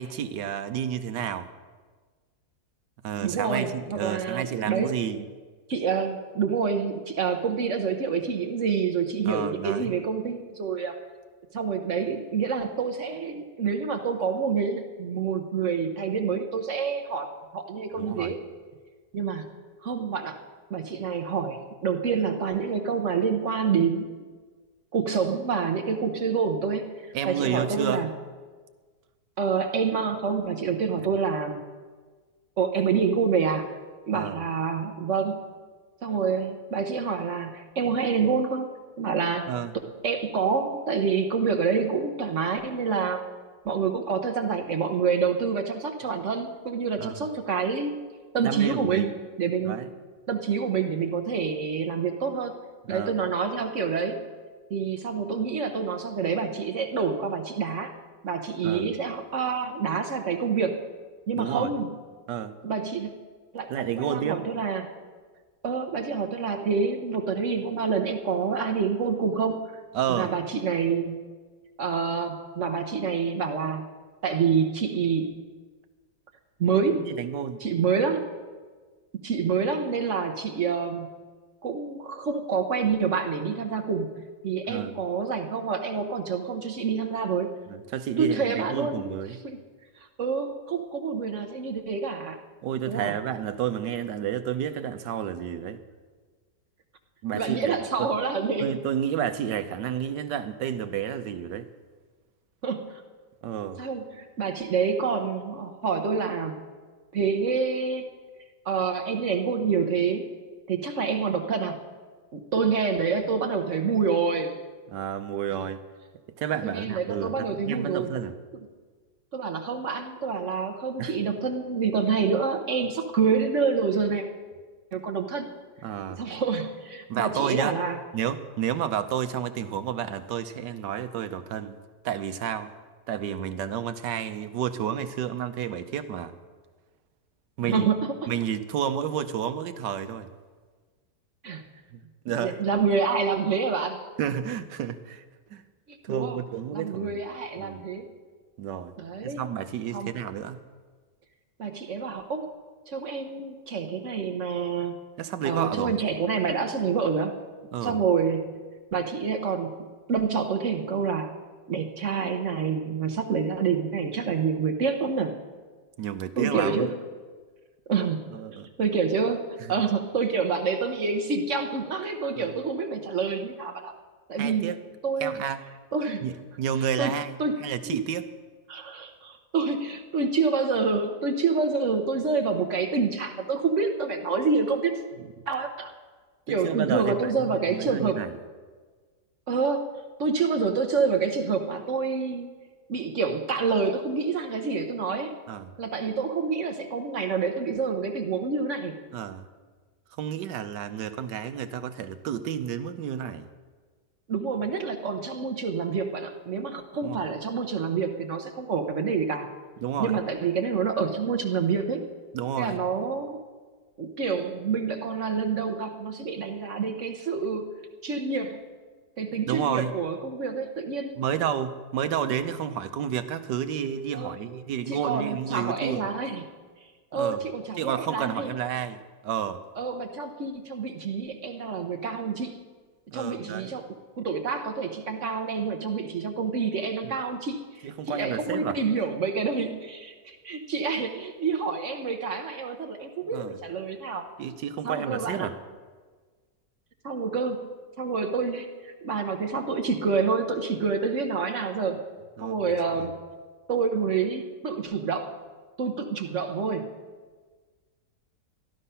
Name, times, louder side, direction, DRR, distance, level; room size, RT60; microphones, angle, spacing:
voice 1, 0.0-1.5 3.0-5.2 9.2-9.9 17.9-18.3 27.1-28.1 34.1-34.4 39.5-39.7 47.0-47.2 48.4-49.1 49.6-49.9 52.9-53.2 58.6-58.9 61.3-61.7 62.3-62.5 63.7-64.4 69.9-70.3 77.0-77.6 84.7-84.9 87.7-89.4 92.6-95.8 97.2-98.1 98.6-101.7 103.4-103.8 114.9-115.8 116.4-118.3 121.0-121.1 125.8-126.2 127.1-127.8 128.1-131.8 132.0-132.7 133.1-136.3 137.6-137.9 138.3-140.3 141.9-142.6 144.2-145.2 145.5-145.6 146.0-147.2 147.6-147.8 148.6-148.9 149.2-150.6 155.2-156.0 157.7-158.0 166.0-166.9 168.3-168.7 169.6-169.7 172.4-172.6 174.4-174.8 175.2-175.6 176.2-178.3 186.5-188.3 195.5-195.7 199.1-199.4 200.2-203.5 207.0-207.2 209.8-210.2 212.3-212.8 219.5-219.9 221.2-226.1 227.1-227.4 227.8-229.6 233.1-233.8 237.0-237.1 237.8-238.8 243.3-243.6 244.4-245.6 252.4-252.6 253.0-253.1, right 9 dB, 85° right, 10 dB, 1.4 m, -31 dB
voice 2, 3.2-5.2 5.7-11.0 11.5-18.4 19.1-19.4 19.8-20.4 20.7-24.1 24.9-26.9 27.2-28.1 29.4-31.6 32.6-33.7 34.1-35.5 36.0-38.7 39.0-39.5 40.0-43.2 43.6-48.0 48.3-49.1 49.4-49.8 50.3-52.5 52.9-54.2 54.7-57.9 58.2-60.8 61.3-62.0 62.6-63.1 63.5-63.7 64.0-64.9 65.6-69.8 70.1-71.2 71.8-73.9 74.2-75.3 76.6-77.1 77.6-78.3 79.2-81.1 81.6-87.5 88.2-89.1 89.4-89.6 90.2-92.4 92.9-93.1 97.3-98.8 102.6-103.0 103.8-106.6 107.1-108.1 108.6-110.3 110.7-111.8 112.3-114.6 116.6-118.1 119.3-124.2 124.9-125.5 126.2-128.0 137.6-138.3 141.4-141.6 142.4-144.1 145.9-146.4 146.7-148.1 149.0-149.4 149.9-150.1 151.6-152.5 152.9-155.0 155.4-157.4 157.8-158.6 158.9-161.4 161.7-165.4 166.4-167.0 167.9-169.4 169.7-173.9 174.3-174.7 175.0-175.3 175.9-176.3 177.0-177.1 177.4-177.6 177.8-178.0 178.7-184.9 185.5-185.9 186.5-188.3 189.5-189.9 190.2-192.5 192.9-195.3 195.8-199.0 204.3-209.5 210.0-212.0 212.6-213.4 214.0-217.7 218.0-218.6 219.2-221.2 224.1-224.4 224.9-226.5 227.1-228.5 229.8-232.6 233.1-233.9 234.2-244.3 244.8-245.5 247.0-247.7 248.0-252.0 252.4-253.2 253.7-255.4 255.8-256.9, right 5 dB, 50° right, 5 dB, 1.1 m, -27 dB
13.5 x 11.5 x 5.5 m, 1.4 s
omnidirectional pair, 1.8 m